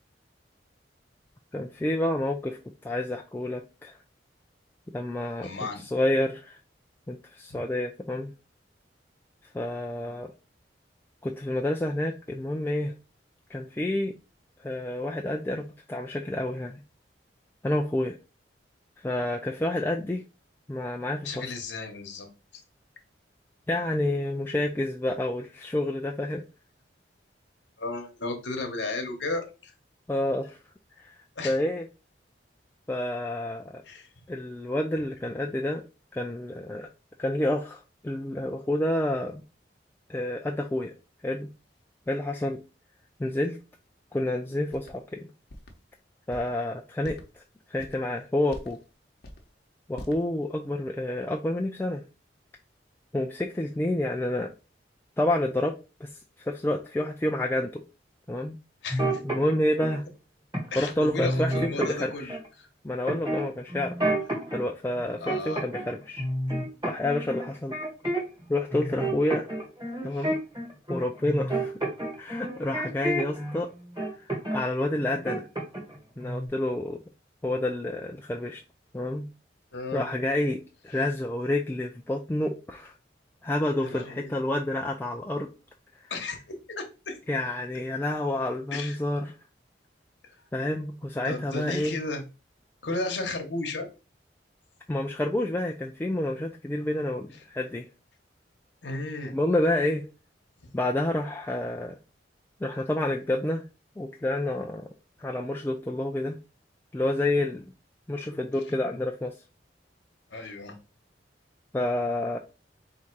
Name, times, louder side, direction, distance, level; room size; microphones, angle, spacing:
voice 1, 1.5-4.0 4.9-5.5 5.8-6.6 7.1-8.3 9.5-10.3 11.2-12.9 13.5-14.1 14.6-16.8 17.6-18.2 19.0-20.2 20.7-21.5 23.7-26.4 30.1-30.6 31.0-31.1 31.4-31.9 32.9-33.8 34.3-35.8 36.1-36.9 37.2-39.4 40.1-40.9 41.2-41.5 42.1-42.6 43.2-43.6 44.1-45.3 46.3-47.4 47.7-48.8 49.9-52.0 53.1-54.5 55.2-55.8 56.0-56.1 56.4-57.8 58.3-58.6 59.2-60.0 60.8-62.4 62.8-64.0 64.5-66.3 66.8-67.7 68.5-69.4 70.0-70.4 70.9-71.7 72.2-73.7 74.5-75.5 76.2-77.0 77.4-78.6 78.9-79.3 79.9-82.9 83.4-85.5 86.0-86.1 87.3-89.4 90.5-92.0 94.9-97.9 99.3-100.0 100.7-102.0 102.6-103.6 104.0-104.9 105.2-106.4 106.9-107.7 108.1-109.3 111.7-112.4, left 1 dB, 10° left, 0.3 m, -29 dB
voice 2, 5.4-5.9 7.5-7.6 21.2-22.3 22.5-22.6 27.8-29.7 31.4-31.6 33.8-34.2 58.8-59.2 60.7-62.7 65.2-65.6 70.1-70.3 79.7-80.0 83.8-84.3 86.1-87.2 88.7-89.0 90.2-90.4 91.2-92.2 92.8-93.9 98.8-99.4 100.6-100.7 110.3-110.8, left 2 dB, 90° left, 1.0 m, -34 dB
sound 1, 44.7-45.0 45.5-45.7 46.3-46.5 47.0-47.3 47.7-48.0 48.5-48.8 49.2-49.5 50.0-50.2, left 1 dB, 60° left, 0.9 m, -43 dB
sound 2, 58.9-60.0 60.5-60.9 61.2-62.5 63.1-64.6 65.0-65.9 66.2-68.4 68.7-73.6 74.0-74.6 74.9-76.0 76.2-76.5, right 1 dB, 20° right, 1.5 m, -30 dB
3.6 x 2.7 x 4.5 m
head